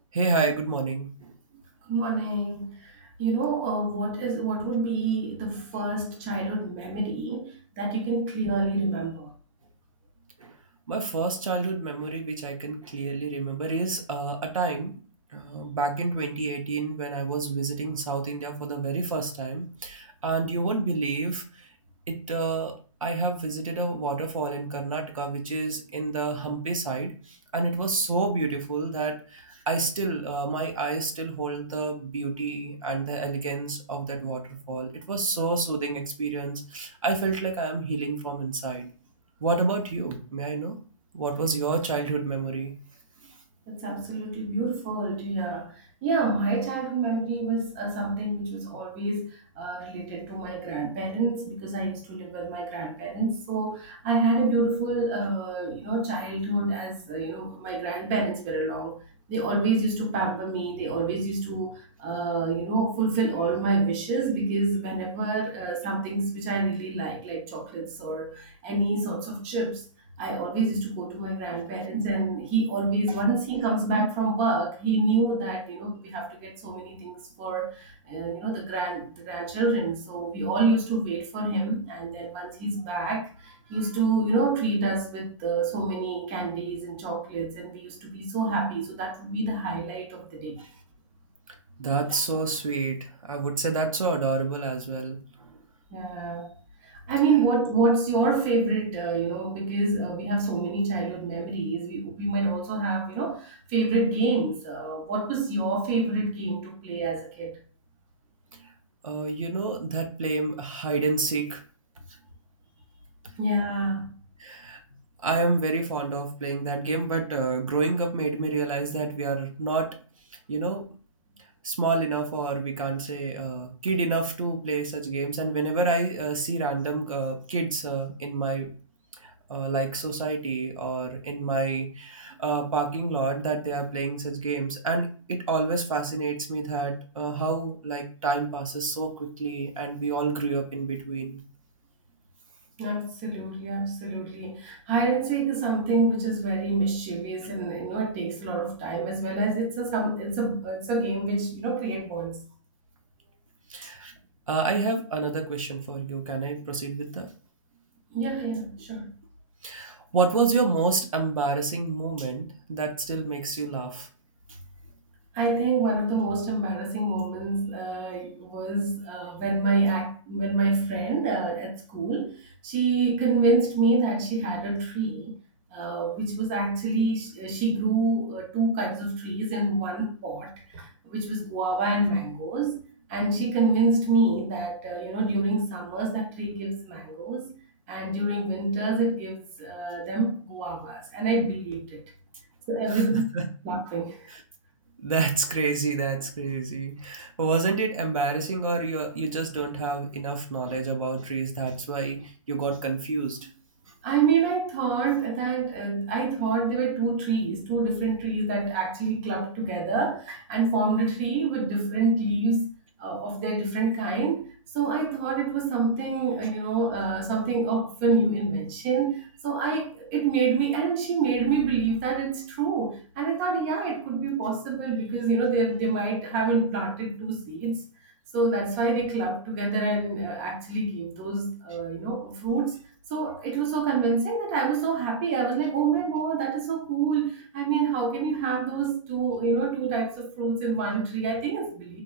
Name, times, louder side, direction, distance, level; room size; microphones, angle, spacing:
voice 1, 0.1-1.3 10.4-10.5 10.9-14.9 15.3-21.4 22.1-38.9 39.4-40.8 41.1-42.7 71.5-71.6 73.5-73.6 90.6-90.7 91.8-95.5 109.0-111.6 114.4-114.8 115.2-119.9 120.5-120.9 121.6-128.7 129.2-141.4 153.7-154.1 154.5-157.3 159.6-164.1 192.9-193.5 194.3-194.4 195.0-203.4, right 4 dB, 80° right, 0.7 m, -28 dB
voice 2, 1.9-9.3 43.7-59.0 59.3-69.8 70.2-90.6 95.9-96.5 96.8-107.6 113.4-114.1 132.3-132.4 142.8-152.4 158.1-159.1 165.3-175.3 175.7-182.8 183.1-187.5 187.9-192.0 192.7-193.2 193.6-194.3 204.0-212.7 213.0-214.5 214.7-227.9 228.3-232.8 233.1-242.0, right 3 dB, 25° right, 0.6 m, -27 dB
3.2 x 2.1 x 2.2 m
figure-of-eight pair, 140°, 17 cm